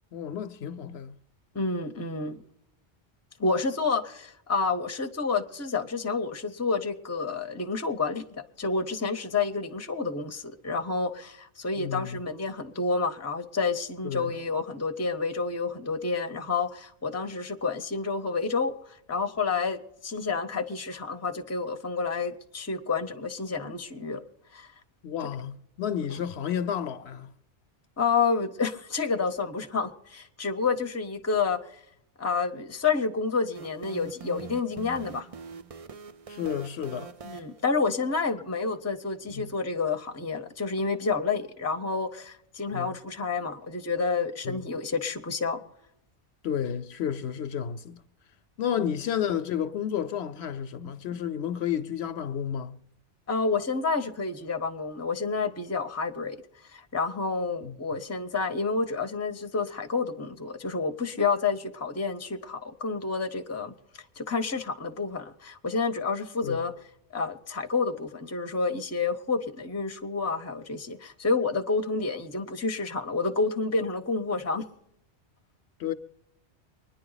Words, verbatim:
哦，那挺好的。嗯嗯。我是做啊、我是做最早之前我是做这个零售管理的，就我之前是在一个零售的公司，然后所以当时嗯，门店很多嘛，然后在新州对，也有很多店，维州也有很多店，然后我当时是管新州和维州，然后后来新西兰开辟市场的话，就给我分过来去管整个新西兰的区域了。对。哇，那你是行业大佬呀。哦，这个倒算不上，只不过就是一个，啊、算是工作几年的有有一定经验的吧。是是的。嗯，但是我现在没有再做继续做这个行业了，就是因为比较累，然后经常要嗯，出差嘛，我就觉得身体有一些吃不消。对，确实是这样子的。那你现在的这个工作状态是什么？就是你们可以居家办公吗？呃，我现在是可以居家办公的，我现在比较 hybrid，然后我现在因为我主要现在是做采购的工作，就是我不需要再去跑店去跑更多的这个就看市场的部分了，我现在主要是负对，责呃采购的部分，就是说一些货品的运输啊，还有这些，所以我的沟通点已经不去市场了，我的沟通变成了供货商。对，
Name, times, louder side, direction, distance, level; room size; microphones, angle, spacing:
voice 1, 0.1-1.2 11.8-12.2 14.0-14.3 25.0-27.3 36.3-37.1 39.3-39.5 42.7-42.9 44.4-44.6 46.4-48.0 48.6-52.8 57.6-57.7 66.4-66.7 75.8-75.9, left 9 dB, 75° left, 0.9 m, -31 dB
voice 2, 1.5-2.4 3.4-18.7 19.1-24.2 24.5-24.7 26.1-26.2 28.0-31.6 32.2-35.3 37.2-45.6 48.8-48.9 53.3-56.4 56.7-63.7 64.2-66.7 67.1-74.6, left 4 dB, 15° left, 0.7 m, -29 dB
sound 1, 33.5-38.1, right 6 dB, 45° right, 0.5 m, -44 dB
24.0 x 10.5 x 3.9 m
omnidirectional pair, 1.1 m